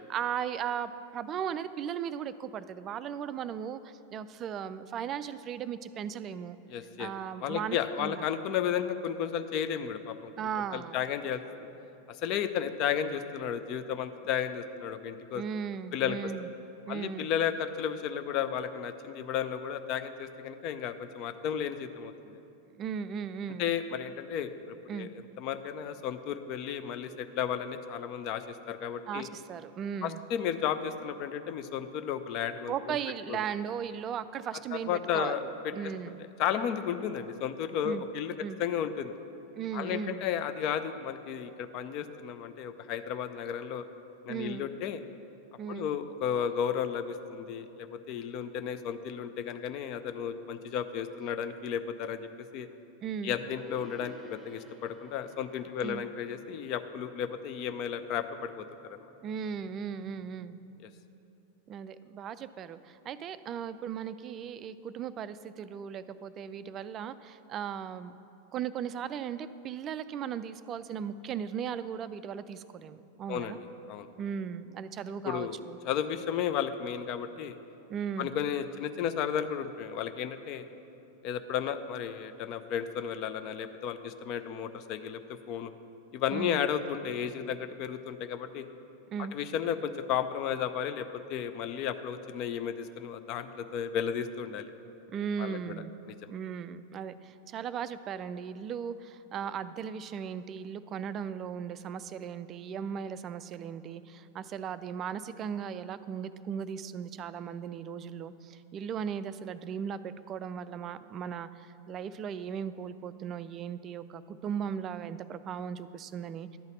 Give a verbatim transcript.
ఆహ్, ఆ ప్రభావం అనేది పిల్లల మీద గూడా ఎక్కువ పడతది. వాళ్ళని గూడా మనము ఆహ్, ఫ్ ఫైనాన్షియల్ ఫ్రీడమ్ ఇచ్చి పెంచలేము. యెస్. యెస్. ఆహ్, వాళ్ళకి మానసికంగా వాళ్ళకనుకున్న విధంగా కొన్ని కొన్ని సార్లు చేయలేము గూడా పాపం. కొన్ని కొన్ని సార్లు ఆ! త్యాగం చేయాల్సొస్తది. అసలే ఇతను త్యాగం చేస్తున్నాడు. జీవితమంతా త్యాగం చేస్తున్నాడు ఒక ఇంటి కోసం, హ్మ్. పిల్లల కోసం. హ్మ్. మళ్ళీ హ్మ్. పిల్లల ఖర్చుల విషయంలో గూడా వాళ్ళకి నచ్చింది ఇవ్వడంలో గూడా త్యాగం చేస్తే గనుక ఇంగ కొంచెం అర్థం లేని జీవితం అవుతుంది. హ్మ్. హ్మ్. హ్మ్. అంటే మరేంటంటే ఇప్పుడు ఎ హ్మ్. ఎంతవరకైనా సొంత ఊరికి వెళ్లి మళ్ళీ సెటిల్ అవ్వాలని చాలా మంది ఆశిస్తారు కాబట్టి, ఆశిస్తారు. హ్మ్. ఫస్ట్ మీరు జాబ్ చేస్తున్నప్పుడు ఏంటంటే మీ సొంత ఊర్లో ఒక ల్యాండ్ ఒక కొనుక్కొని ఇల్ పెట్టుకోండి. ల్యాండో, ఇల్లో అక్కడ ఆ ఫస్ట్ మెయిన్ తర్వాత పెట్టుకోవాలి. హ్మ్. పెట్టేసుకుంటే చాలా మందికుంటుందండి. సొంత ఊర్లో హ్మ్. ఒక ఇల్లు హ్మ్. ఖచ్చితంగా ఉంటుంది. హ్మ్. హ్మ్. వాళ్ళేంటంటే అది గాదు మనకి ఇక్కడ పని జేస్తున్నాం అంటే ఒక హైదరాబాద్ నగరంలో గాని హ్మ్. ఇల్లుంటే అప్పుడు హ్మ్. ఒక గౌరవం లభిస్తుంది. లేకపోతే ఇల్లుంటేనే సొంత ఇల్లుంటే గనుకనే అతను మంచి జాబ్ చేస్తున్నాడని ఫీల్ అయిపోతారని జెప్పేసి ఈ హ్మ్. అద్దెంట్లో ఉండడానికి పెద్దగా ఇష్టపడకుండా సొంత ఇంటికి హ్మ్. వెళ్ళడానికి ట్రై చేసి ఈ అప్పులు లేకపోతే ఈఎంఐల ట్రాప్‌లో పడిపోతుంటారనమాట. హ్మ్. హ్మ్. హ్మ్. హ్మ్. యెస్. అదే. బా చెప్పారు. అయితే ఆహ్, ఇప్పుడు మనకి ఈ కుటుంబ పరిస్థితులు లేకపోతే వీటి వల్ల ఆహ్, కొన్ని కొన్ని సార్లేంటంటే పిల్లలకి మనం తీసుకోవాల్సిన ముఖ్య నిర్ణయాలు గూడా వీటి వల్ల తీసుకోలేము. అవును గదా! అవునండి. అవును. హ్మ్. అది చదువు ఇప్పుడు కావచ్చు. చదువు విషయమే వాళ్ళకి మెయిన్ కాబట్టి హ్మ్. కొన్ని కొన్ని చిన్న చిన్న సరదాలు కూడా ఉంటాయి. వాళ్ళకేంటంటే ఎప్పుడన్నా మరి ఎటన్నా ఫ్రెండ్స్‌తోని వెళ్ళాలన్నా, లేకపోతే వాళ్ళకిష్టమైన మోటార్ సైకిల్, లేకపోతే ఫోను ఇవన్నీ హ్మ్. యాడ్ అవుతుంటాయి. ఏజ్‌కి తగ్గట్టు పెరుగుతుంటాయి కాబట్టి, హ్మ్. వాటి విషయంలో కొంచెం కాంప్రమైజ్ అవ్వాలి. లేకపోతే మళ్ళీ అప్పుడు ఒక చిన్న ఈఎంఐ తీసుకొని దాంట్లతో వెల్లదీస్తూ ఉండాలి. వాళ్ళకి హ్మ్. గూడా. నిజమే. హ్మ్. అదే. చాలా బా చెప్పారండి. ఇల్లు ఆహ్, అద్దెల విషయం ఏంటి? ఇల్లు కొనడంలో ఉండే సమస్యలేంటి? ఈఎంఐల సమస్యలేంటి? అసలది మానసికంగా ఎలా కుంగి కుంగదీస్తుంది చాలా మందిని ఈ రోజుల్లో. ఇల్లు అనేది అసల డ్రీమ్‌లా పెట్టుకోవడం వల్ల మ మన లైఫ్‌లో ఏమేమి కోల్పోతున్నాం? ఏంటి? ఒక కుటుంబంలాగా ఎంత ప్రభావం చూపిస్తుందని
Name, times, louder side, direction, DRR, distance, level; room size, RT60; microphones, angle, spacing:
voice 1, 0.1-6.6 7.0-8.2 10.4-11.0 15.3-16.5 16.9-17.3 22.8-23.7 24.9-25.1 29.1-30.2 32.7-35.4 35.7-36.2 37.8-38.0 38.4-38.6 39.5-40.2 44.3-44.7 45.6-45.9 53.0-53.3 55.8-56.0 59.2-60.6 61.7-68.2 68.5-73.6 74.2-75.8 77.9-78.3 86.3-86.6 89.1-89.3 95.1-95.9 96.3-116.6, right 8 dB, 30° right, 14 dB, 0.3 m, -37 dB
voice 2, 6.7-7.1 7.4-10.3 10.7-11.4 12.1-15.4 15.9-16.3 16.9-22.4 23.6-25.1 25.4-29.3 30.0-33.0 33.3-33.4 34.7-35.9 36.4-38.3 38.6-39.2 39.7-43.8 44.3-45.0 45.7-52.3 52.5-52.7 53.2-59.0 73.3-73.6 73.9-74.1 75.2-75.6 75.9-77.5 78.2-80.7 81.2-85.7 86.1-88.7 89.3-94.7 95.4-95.7 96.1-96.2, left 8 dB, 40° left, 10 dB, 0.5 m, -33 dB
Gong, 53.4-60.8, right 1 dB, 10° right, 0.8 m, -56 dB
11.5 x 4.0 x 7.8 m, 2.8 s
figure-of-eight pair, 90°, 0 cm